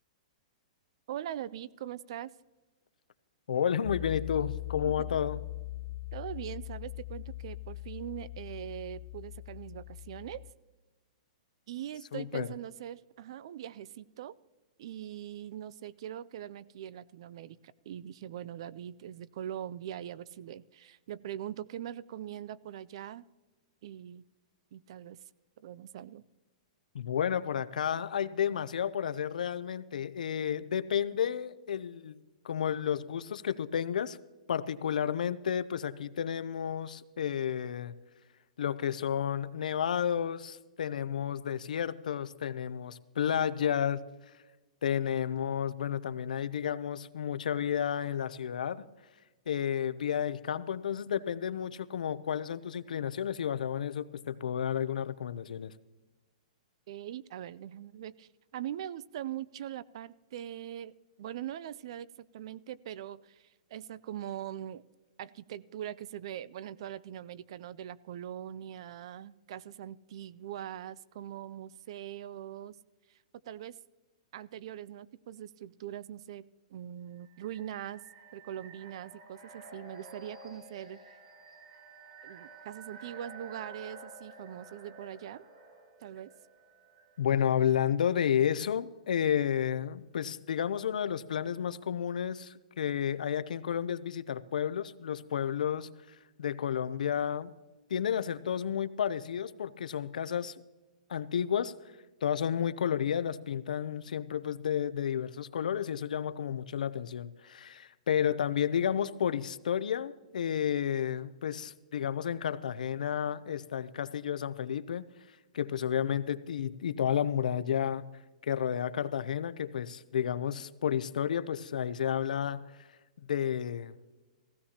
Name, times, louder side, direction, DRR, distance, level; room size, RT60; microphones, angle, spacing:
voice 1, 1.1-2.3 4.8-5.2 6.1-10.5 11.7-14.4 14.8-17.6 17.9-23.2 23.8-24.2 24.7-25.2 25.6-26.2 56.9-64.8 65.2-72.8 73.5-73.8 74.3-78.0 78.3-81.0 82.2-85.5 86.0-86.3, right 11 dB, 45° right, 21 dB, 0.3 m, -42 dB
voice 2, 3.5-5.4 12.1-12.5 26.9-32.2 32.4-34.2 34.5-37.9 38.6-44.0 44.8-48.8 49.5-55.7 87.2-95.9 96.4-97.5 97.9-100.5 101.1-101.7 102.2-115.0 115.5-118.1 118.5-122.6 123.3-124.0, left 9 dB, 85° left, 15 dB, 0.6 m, -31 dB
sound 1, 3.8-10.5, left 17 dB, 40° left, 0.4 m, -41 dB
sound 2, 77.1-87.9, right 3 dB, 70° right, 4.3 m, -52 dB
16.0 x 16.0 x 2.9 m, 1.2 s
hypercardioid pair, 170°, 4 cm